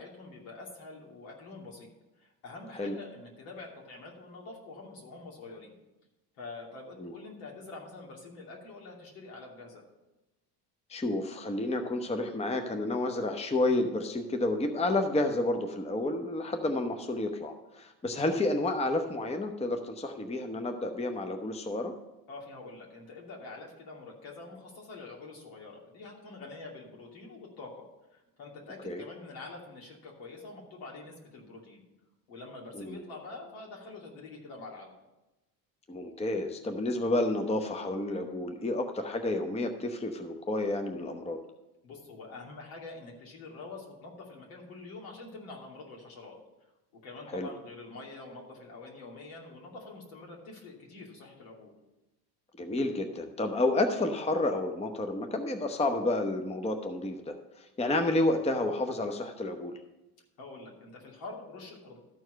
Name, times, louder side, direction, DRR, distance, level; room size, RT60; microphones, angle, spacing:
voice 1, 0.0-1.9 2.2-5.7 6.4-9.8 22.3-27.9 28.1-31.8 32.3-34.9 41.8-46.4 47.0-51.7 60.4-62.0, left 3 dB, 70° left, -1 dB, 2.8 m, -46 dB
voice 2, 10.9-21.9 28.8-29.0 32.7-33.0 35.9-41.4 47.3-47.5 52.6-59.8, left 2 dB, 15° left, 6 dB, 0.9 m, -30 dB
13.0 x 4.6 x 6.4 m, 1.0 s
hypercardioid pair, 70°, 48 cm